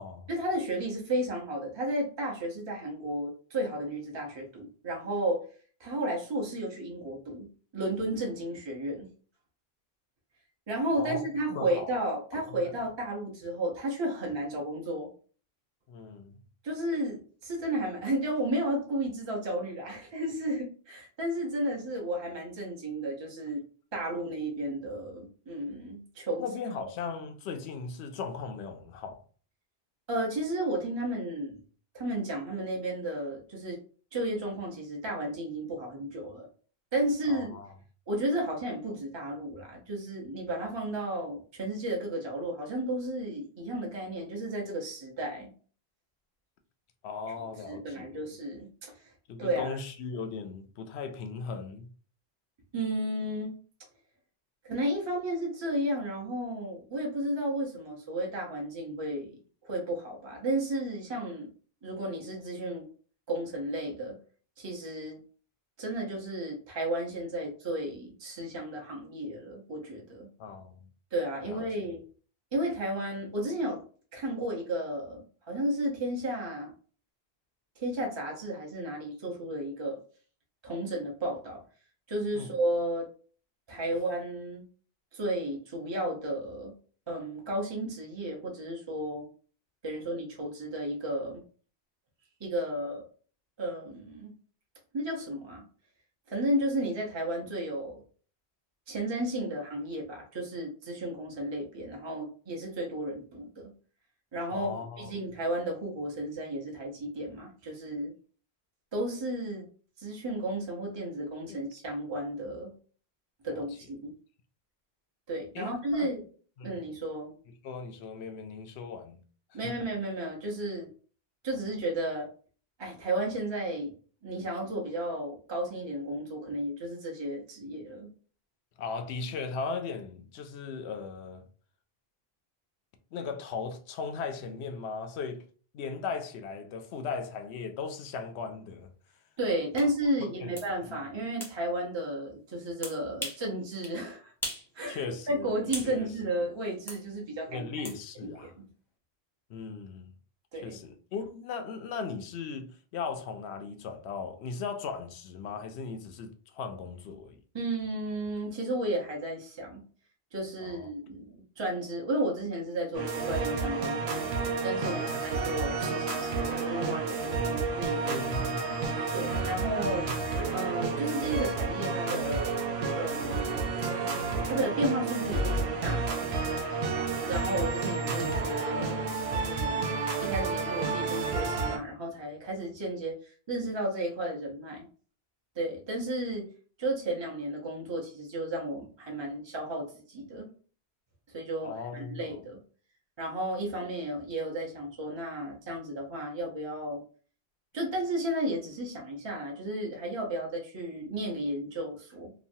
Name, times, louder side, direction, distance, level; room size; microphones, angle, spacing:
voice 1, 0.3-5.4 5.8-7.5 7.7-9.1 10.7-15.1 16.6-23.6 23.9-26.4 30.1-31.6 31.9-33.8 34.1-36.5 36.9-37.6 38.1-45.5 47.5-49.1 49.4-49.8 52.7-53.5 54.6-59.4 59.6-61.5 61.8-62.9 63.3-64.1 64.6-65.2 65.8-70.3 71.1-72.0 72.5-73.8 74.1-76.7 77.8-80.0 80.6-81.6 82.1-83.1 83.7-84.6 85.1-86.7 87.1-89.3 89.8-91.4 92.4-93.1 93.6-94.3 94.9-95.6 96.3-98.0 98.9-103.7 104.3-104.7 105.0-108.1 108.9-109.7 110.0-112.7 113.4-114.1 115.3-116.2 116.6-117.3 119.5-120.9 121.4-122.3 122.8-123.9 124.2-128.1 139.4-144.3 144.7-147.7 148.2-148.6 150.5-150.8 157.5-159.8 160.3-168.2 169.1-170.0 170.5-172.5 173.0-173.7 174.4-176.3 177.3-179.0 179.3-179.9 180.2-184.8 185.5-186.4 186.8-190.5 191.3-192.6 193.2-197.0 197.7-202.3, right 1 dB, 30° right, 0.8 m, -33 dB
voice 2, 11.5-11.9 12.3-12.7 15.9-16.4 26.4-29.2 37.3-37.7 47.0-48.2 49.3-51.9 70.4-70.9 71.4-71.9 82.3-82.5 104.5-105.2 113.5-113.6 115.5-116.1 116.6-116.8 117.6-119.2 119.5-119.7 128.8-131.5 133.1-135.4 135.7-138.9 139.7-139.9 140.2-140.5 140.9-141.0 144.9-145.5 145.8-146.1 147.5-148.5 149.5-150.1 150.5-157.4 160.6-160.9 164.7-165.3 168.0-168.8 191.6-192.4, left 5 dB, 90° left, 0.8 m, -38 dB
sound 1, 139.8-139.9 140.6-140.7 141.4-141.6 142.8-143.5 143.8-144.0 144.4-144.7 145.0-146.0 146.9-147.0 147.8-148.0, equal, ahead, 0.8 m, -38 dB
sound 2, 162.9-181.8, right 4 dB, 80° right, 0.9 m, -31 dB
3.0 x 2.3 x 2.6 m
omnidirectional pair, 1.1 m